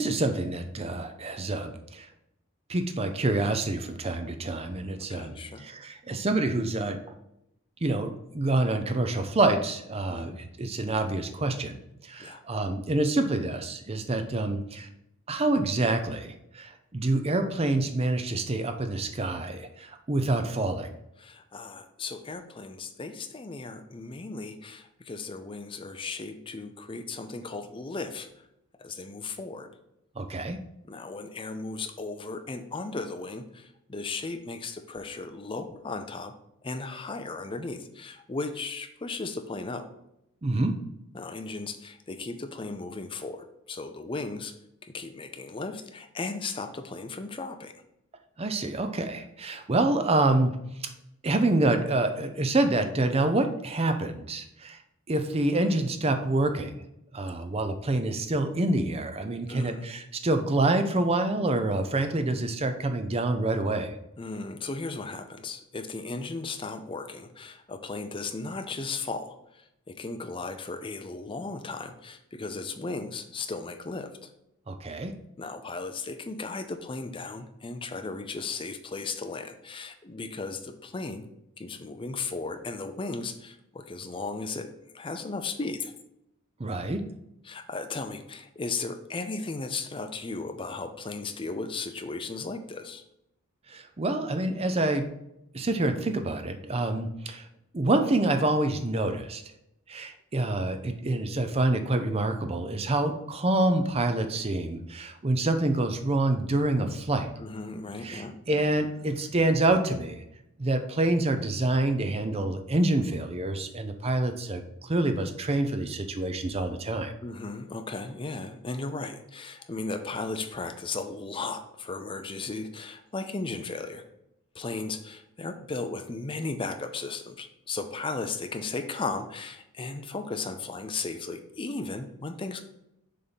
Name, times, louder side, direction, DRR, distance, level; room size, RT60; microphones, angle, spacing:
voice 1, 0.0-2.1 2.7-7.0 7.8-11.8 12.0-14.9 15.3-20.9 30.2-30.6 40.4-40.8 48.4-50.5 51.2-54.8 55.1-56.8 57.1-63.9 74.7-75.1 86.6-87.1 93.7-95.1 95.5-97.5 97.7-99.4 99.9-107.3 108.0-110.2 110.6-117.1, right 2 dB, 25° right, 7 dB, 0.5 m, -27 dB
voice 2, 5.1-5.7 10.1-10.4 12.2-12.4 21.2-28.3 28.8-29.7 30.8-36.3 36.6-39.9 41.1-44.5 44.8-47.7 59.5-59.8 64.2-74.3 75.4-81.3 81.6-85.9 87.4-93.0 107.4-108.4 117.2-124.0 124.5-132.6, left 3 dB, 25° left, 8 dB, 0.5 m, -36 dB
6.7 x 3.6 x 4.0 m, 0.81 s
head